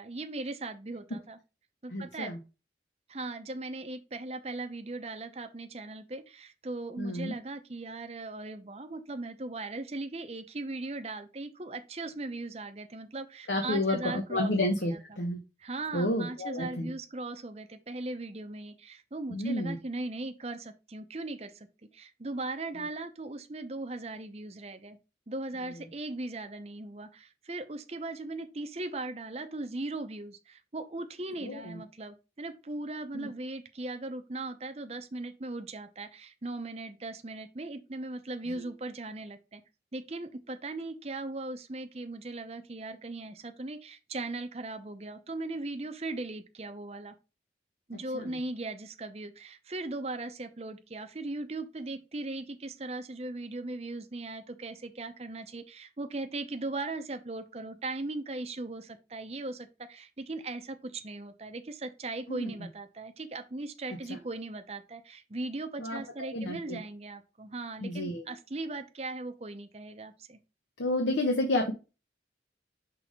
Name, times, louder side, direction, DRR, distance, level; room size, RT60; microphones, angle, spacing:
voice 1, 0.0-1.4 1.8-2.3 3.1-15.2 15.6-25.0 25.3-39.6 39.9-47.2 47.9-70.4, right 2 dB, 35° right, 8 dB, 0.7 m, -38 dB
voice 2, 1.9-2.4 7.0-7.3 13.5-15.4 15.9-16.9 19.3-19.8 31.4-31.8 33.1-33.3 38.5-38.6 48.1-48.3 62.3-62.5 65.8-66.0 66.3-66.8 67.8-68.3 70.8-71.7, left 1 dB, 80° left, 3 dB, 1.1 m, -30 dB
6.1 x 3.4 x 5.0 m, 0.30 s
head